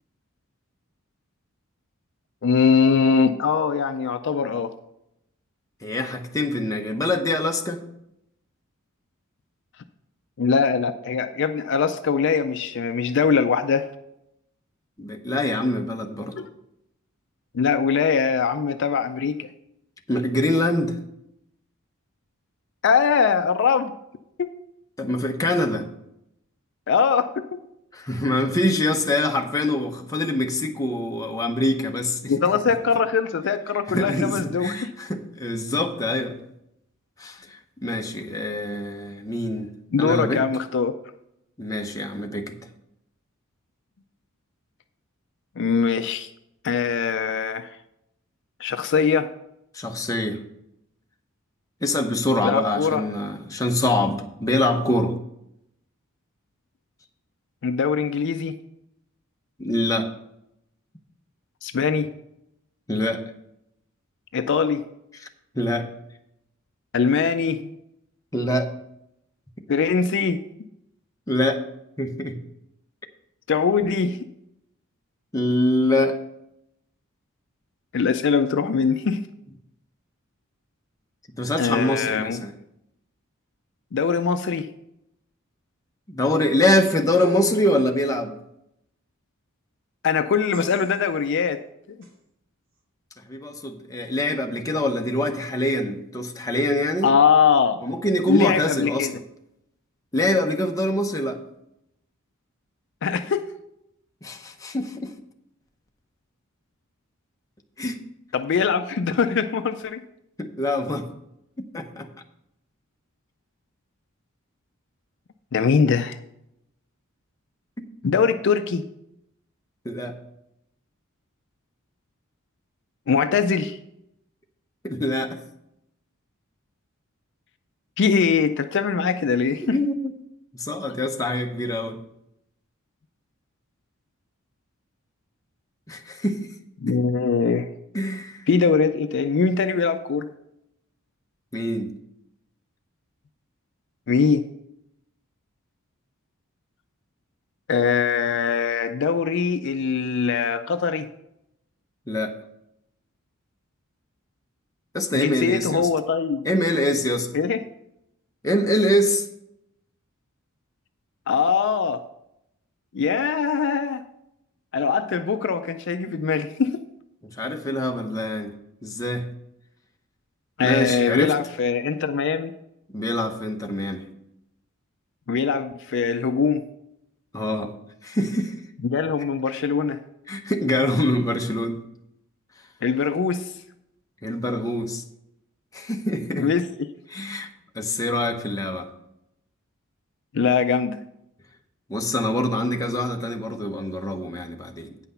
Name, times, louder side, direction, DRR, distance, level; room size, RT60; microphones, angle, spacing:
voice 1, 2.4-4.7 10.4-13.9 16.4-16.5 17.5-19.5 22.8-23.9 24.4-24.5 26.9-27.6 32.3-34.9 39.9-40.9 45.6-46.3 46.6-47.7 48.6-49.3 52.4-53.0 57.6-58.5 61.6-62.1 64.3-64.8 66.9-67.7 69.7-70.4 73.5-74.2 77.9-79.2 81.6-82.4 83.9-84.7 90.0-91.6 97.0-97.8 98.3-99.2 103.0-103.5 108.3-110.0 115.5-116.2 118.0-118.8 123.1-123.8 128.0-129.8 136.8-137.7 138.5-140.3 144.1-144.4 147.7-151.1 155.1-156.5 157.3-157.6 161.3-162.0 162.9-164.0 164.7-166.8 170.6-172.5 175.3-176.6 178.8-180.0 182.8-183.5 186.3-186.9 190.3-191.0, left 6 dB, 55° left, 10 dB, 0.4 m, -22 dB
voice 2, 5.8-7.8 15.0-16.4 20.1-21.0 25.0-25.9 27.9-32.3 33.9-36.4 37.2-39.7 40.0-40.4 41.6-42.6 49.7-50.4 51.8-55.2 59.6-60.1 62.9-63.2 65.5-65.9 68.3-68.7 71.3-71.6 72.0-72.4 75.3-76.2 81.4-82.5 86.1-88.3 93.3-97.1 97.8-99.1 100.1-101.4 104.2-105.1 107.8-108.0 110.4-111.1 111.6-112.1 117.8-118.1 119.8-120.2 124.8-125.4 129.6-129.9 130.5-132.0 135.9-136.4 136.9-137.0 137.9-138.4 141.5-141.9 152.1-152.3 154.9-155.9 156.4-157.3 158.4-159.3 167.2-168.5 168.8-169.3 170.6-171.3 172.9-174.0 177.3-177.7 178.0-178.5 180.3-181.8 184.2-185.0 185.7-186.5 187.1-187.5 187.7-188.9 191.9-194.9, left 1 dB, 15° left, 3 dB, 0.7 m, -24 dB
sound 1, 87.2-87.8 90.5-91.1 92.0-92.1, equal, 65° right, 2.3 m, -38 dB
9.0 x 5.9 x 5.5 m, 0.81 s
head